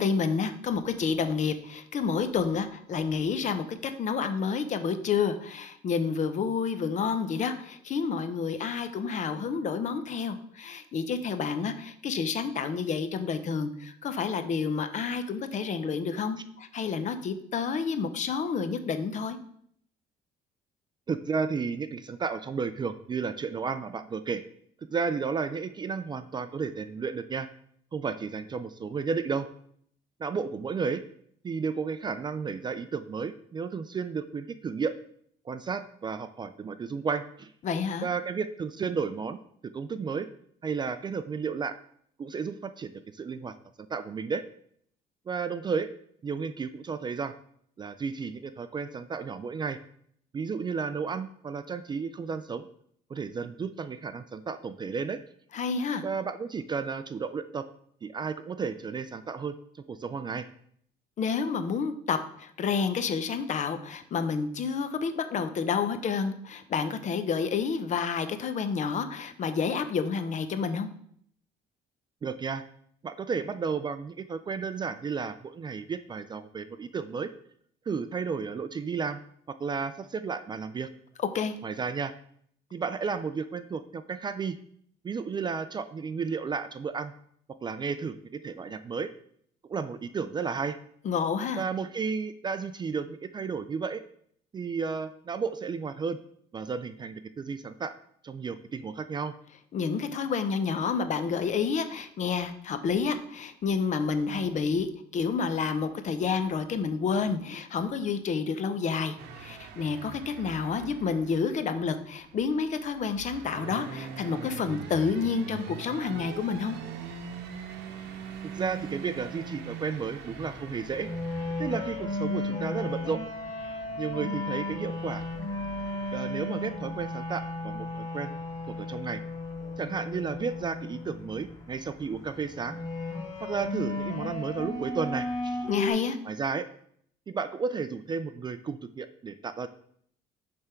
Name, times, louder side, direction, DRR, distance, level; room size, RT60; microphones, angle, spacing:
voice 1, 0.0-19.4 37.6-38.1 55.5-56.0 61.2-70.9 81.3-81.5 91.0-91.6 99.7-104.9 105.1-116.8 129.6-129.7 135.7-136.2, left 5 dB, 45° left, 9 dB, 0.7 m, -29 dB
voice 2, 21.1-24.4 24.9-27.5 27.9-29.5 30.2-31.0 31.4-34.9 35.5-37.5 38.0-39.4 39.7-40.3 40.6-41.7 42.2-43.5 43.9-44.4 45.3-45.9 46.2-47.3 47.8-49.8 50.3-52.7 53.1-55.2 56.0-57.7 58.0-59.6 59.9-60.5 72.2-72.6 73.0-77.3 77.9-79.2 79.6-80.9 81.6-82.1 82.7-84.6 85.0-87.1 87.6-89.1 89.7-90.8 91.6-94.0 94.5-96.2 96.5-97.9 98.2-99.3 118.4-121.1 121.6-123.2 124.0-125.2 126.1-128.3 128.8-129.2 129.8-132.8 133.4-135.6 136.2-136.7 137.3-139.7, right 5 dB, 25° right, 11 dB, 0.3 m, -33 dB
sound 1, 109.2-126.1, right 6 dB, 90° right, 0.7 m, -43 dB
Six Studies in English Folk Song I, 116.0-135.9, left 2 dB, 25° left, 2.3 m, -35 dB
6.6 x 3.5 x 4.5 m, 0.65 s
cardioid pair, 110°, 17 cm